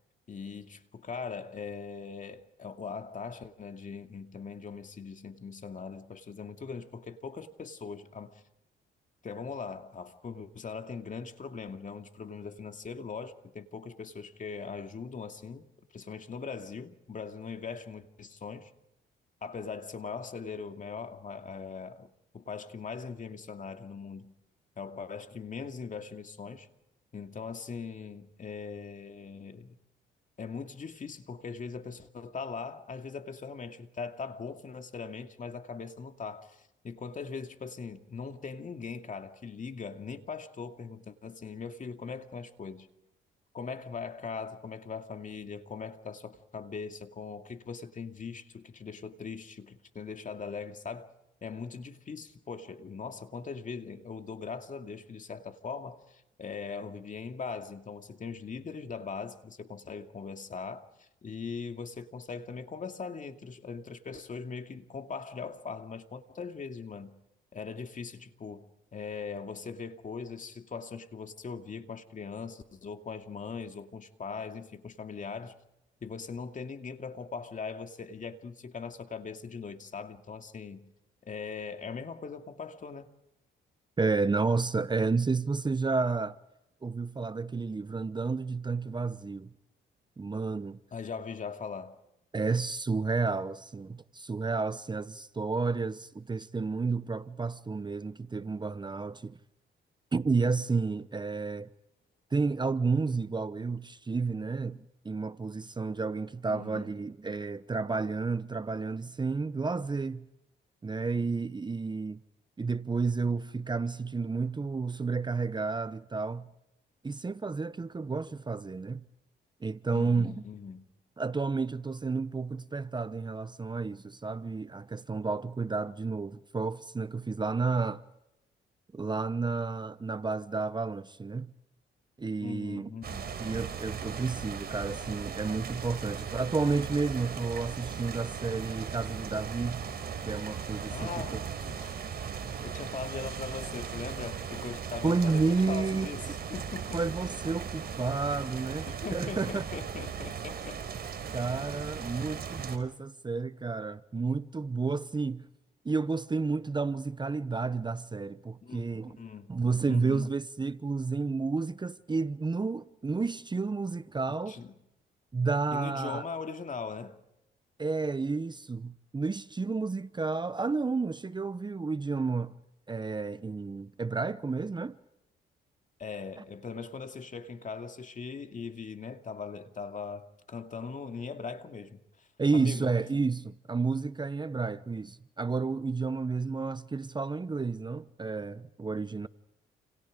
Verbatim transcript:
E, tipo, cara, é, a taxa, né, de, também de homicídios entre missionários e pastores é muito grande, porque poucas pessoas. A, então, vamos lá, a missionária tem grandes problemas, né? Um dos problemas é financeiro, lógico, tem poucas pessoas que ajudam assim, principalmente no Brasil. O Brasil não investe muito em missões, apesar de ser o maior celeiro, o maior, é, o país que mais envia missionários no mundo, é o país que menos investe em missões. Então, assim, é, é muito difícil, porque às vezes a pessoa está lá, às vezes a pessoa realmente está tá tá bom financeiramente, mas a cabeça não tá. E quantas vezes, tipo assim, não tem ninguém, cara, que liga, nem pastor, perguntando assim, meu filho, como é que estão as coisas? Como é que vai a casa? Como é que vai a família? Como é que está a sua cabeça? Com o que que você tem visto que te deixou triste? O que que te tem deixado alegre, sabe? É muito difícil. Poxa, nossa, quantas vezes eu dou graças a Deus que, de certa forma, é, eu vivia em base. Então, você tem os líderes da base que você consegue conversar e você consegue também conversar ali entre, os- entre as pessoas, meio que compartilhar o fardo. Mas quantas vezes, mano, era difícil, tipo. É, você vê coisas, situações que você ouvia com as crianças, ou com as mães, ou com os pais, enfim, com os familiares, e você não tem ninguém para compartilhar e você e aquilo fica na sua cabeça de noite, sabe? Então, assim, é, é a mesma coisa com o pastor, né? É, nossa, é, não sei se você já ouviu falar daquele livro Andando de Tanque Vazio. Mano, Aí já ouvi já falar. é surreal, assim, surreal, assim, as histórias, o testemunho do próprio pastor mesmo que teve um burnout. E assim, é, tem alguns, igual eu, estive, né, em uma posição de alguém que estava Uhum. ali é, trabalhando, trabalhando e sem lazer, né, e, e, e depois eu ficar me sentindo muito sobrecarregado e tal, e sem fazer aquilo que eu gosto de fazer, né? Então, Uhum. Uhum. atualmente eu estou sendo um pouco despertado em relação a isso, sabe? A questão do autocuidado de novo, que foi a oficina que eu fiz lá na, lá na, na base da Avalanche, né? E, Uhum. Uhum. e eu, eu, eu preciso, cara, assim, é muito importante. Atualmente mesmo eu tô assistindo a série Casa de Davi, que é uma coisa assim que eu tô... Ah, eu tinha falado dela pra você, você lembra? Ficou, tava Foi esperando você falar sobre isso. mesmo, foi você o culpado, né? Cara, muito boa essa série, cara. Muito boa, assim. E eu gostei muito da musicalidade da série, porque Uhum. você vê os Uhum. versículos em músicas e no, no estilo musical E no da... idioma original, né? É isso. No estilo musical... Ah, não, não cheguei a ouvir o idioma é, em hebraico mesmo, né? É, eu, pelo menos quando assisti aqui em casa, assisti e vi, né? Tava, le- tava cantando no, em hebraico mesmo. É isso, Amigo, é isso. A música é em hebraico, isso. Agora o idioma mesmo, eu acho que eles falam inglês, não? É, o original.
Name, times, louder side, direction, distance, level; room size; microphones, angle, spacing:
voice 1, 0.3-8.4 9.2-15.7 15.9-18.7 19.4-24.3 24.8-26.7 27.1-29.8 30.4-42.9 43.5-51.1 51.4-67.2 67.5-75.5 76.0-80.9 81.2-83.2 90.9-92.0 106.5-106.9 119.9-120.9 132.4-133.3 140.9-142.0 142.6-147.0 149.0-150.8 152.2-152.3 158.6-159.6 159.9-160.3 164.5-164.7 165.7-167.2 176.0-182.3 182.5-182.9, left 5 dB, 40° left, 2.4 m, -40 dB
voice 2, 84.0-86.4 86.8-89.5 90.2-90.8 92.3-99.4 100.1-101.7 102.3-110.3 110.8-112.2 112.6-116.5 117.0-119.0 119.6-120.4 121.2-128.0 128.9-131.5 132.2-132.9 133.4-139.8 140.3-141.4 145.0-146.1 146.9-149.6 151.3-155.4 155.8-159.2 159.5-164.6 165.3-166.2 167.8-172.5 172.9-175.0 182.4-189.3, right 4 dB, 20° right, 0.9 m, -31 dB
sound 1, 133.0-152.8, right 7 dB, 50° right, 4.4 m, -38 dB
30.0 x 28.0 x 5.2 m
cardioid pair, 90°, 20 cm